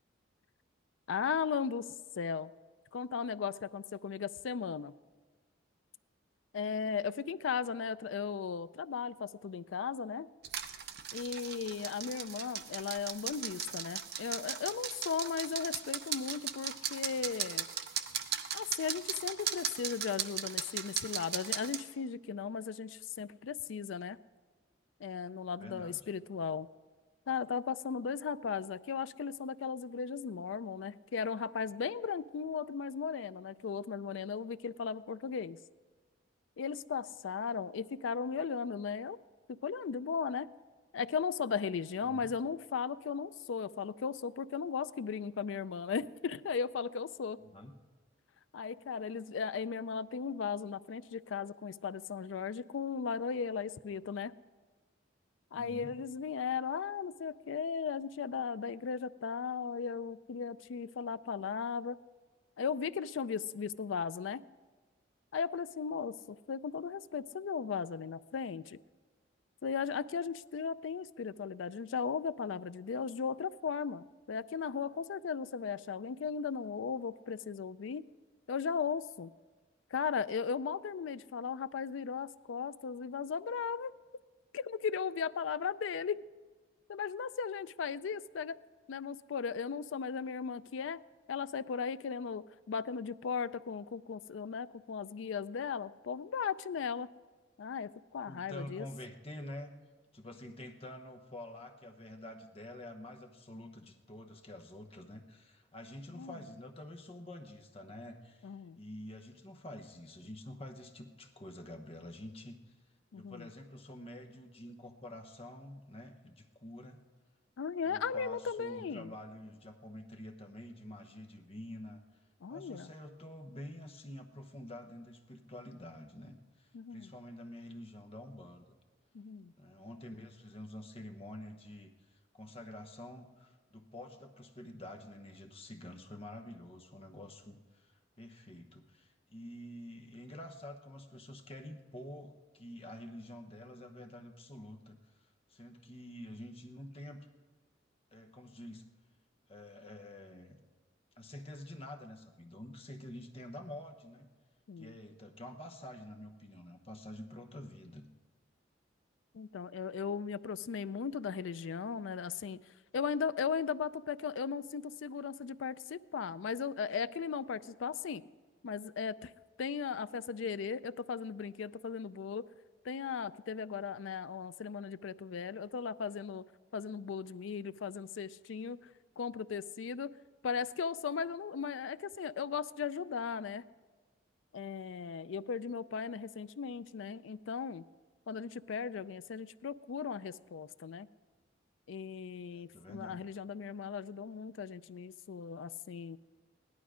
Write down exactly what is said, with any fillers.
Alan do céu, vou te contar um negócio que aconteceu comigo essa semana. É, eu fico em casa, né? Eu, tra- eu trabalho, faço tudo em casa, né? E a minha irmã, ela é um bandista, né? Eu, eu não sou, mas eu respeito muito porque, assim, a gente sempre precisa de ajuda nesse, nesse lado. A gente, a gente finge que não, mas a gente sempre precisa, né? É, no lado da, Verdade. espiritual. Cara, tava passando dois rapazes aqui, eu acho que eles são daquelas igrejas Mormon, né? Que era um rapaz bem branquinho e o outro mais moreno, né? Que o outro mais moreno eu vi que ele falava português. E eles passaram e ficaram me olhando, né? Eu fico olhando de boa, né? É que eu não sou da religião, mas eu Uhum. não falo que eu não sou. Eu falo que eu sou porque eu não gosto que briguem com a minha irmã, né? Aí eu falo que eu sou. Uhum. Aí, cara, eles, aí minha irmã ela tem um vaso na frente de casa com espada de São Jorge e com um Laroie lá escrito, né? Aí Uhum. eles vieram, ah, não sei o quê, a gente é da, da igreja tal, e eu queria te falar a palavra. Aí eu vi que eles tinham visto, visto o vaso, né? Aí eu falei assim, moço, falei com todo respeito, você vê o vaso ali na frente? Falei, "A- aqui a gente já tem espiritualidade, a gente já ouve a palavra de Deus de outra forma. Falei, aqui na rua com certeza você vai achar alguém que ainda não ouve ou que precisa ouvir. Eu já ouço. Cara, eu, eu mal terminei de falar, o rapaz virou as costas e vazou bravo, porque eu não queria ouvir a palavra dele. Você imagina se a gente faz isso? Pega, né, vamos supor, eu eu não sou mais a minha irmã que é, ela sai por aí querendo, batendo de porta com, com, com, né, com, com as guias dela, o povo bate nela. Ah, eu fico com a raiva Tentando disso. converter, né? Tipo assim, tentando falar que a verdade dela é a mais absoluta de todas que as outras, né? A gente não faz isso, né? Eu também sou um bandista, né? Uhum, E a gente não faz isso, a gente não faz esse tipo de coisa, Gabriela. A gente, eu, por uhum. exemplo, eu sou médium de incorporação, né? E de cura. Ah, é? Eu A minha irmã faço também. trabalhos de apometria também, de magia divina. Faço assim, Olha. eu estou bem assim aprofundado dentro da espiritualidade, né? Uhum, Principalmente da minha religião, da Umbanda. uhum. É, Ontem mesmo fizemos uma cerimônia de consagração do pote da prosperidade na energia dos ciganos. Foi maravilhoso, foi um negócio perfeito. E é engraçado como as pessoas querem impor que a religião delas é a verdade absoluta, sendo que a gente não tem, é, como se diz, é, é, a certeza de nada nessa vida. A única certeza que a gente tem é da morte, né? Que Sim. é, que é uma passagem, na minha opinião, né? Uma passagem para outra vida. Então, eu, eu me aproximei muito da religião, né? Assim, eu ainda, eu ainda bato o pé que eu, eu não sinto segurança de participar, mas eu, é é aquele não participar, sim. Mas é, t- tem a, a festa de Herê, eu tô fazendo brinquedo, tô fazendo bolo. Tem a que teve agora, né, uma cerimônia de preto velho. Eu tô lá fazendo, fazendo bolo de milho, fazendo cestinho, compro tecido. Parece que eu sou, mas, eu não, mas é que assim, eu gosto de ajudar, né? É, e eu perdi meu pai, né, recentemente, né? Então, quando a gente perde alguém assim, a gente procura uma resposta, né? E É, é a verdade. religião da minha irmã, ela ajudou muito a gente nisso, assim.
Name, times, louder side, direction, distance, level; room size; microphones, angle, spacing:
voice 1, 1.1-1.9 2.2-2.5 2.9-4.9 6.5-10.3 11.1-17.7 18.5-24.2 25.0-26.7 27.3-35.6 36.6-39.2 39.5-40.5 40.9-47.4 48.5-54.3 55.5-62.0 62.6-64.4 65.3-68.8 69.6-78.0 78.5-79.3 79.9-83.9 84.5-86.2 86.9-88.6 88.9-91.0 91.3-97.1 97.6-98.8 106.1-106.4 108.4-108.8 113.1-113.5 117.6-119.1 122.4-122.9 126.7-127.1 129.1-129.5 154.7-154.9 159.3-162.6 162.9-168.2 168.6-169.3 169.6-172.4 172.8-176.5 176.7-178.8 179.2-180.1 180.4-183.7 184.5-187.8 188.3-191.1 191.9-196.2, left 6 dB, 80° left, 0.4 m, -36 dB
sound 1, 10.4-21.8, right 9 dB, 55° right, 0.7 m, -38 dB
voice 2, 25.6-26.0 42.0-42.3 47.4-47.7 55.6-55.9 98.3-99.7 100.1-112.6 113.1-117.0 117.9-122.0 122.5-128.6 129.5-147.3 148.1-148.9 149.5-150.6 151.2-154.3 154.8-158.1 192.4-193.2, left 1 dB, 30° left, 1.0 m, -48 dB
17.0 x 11.5 x 4.9 m
head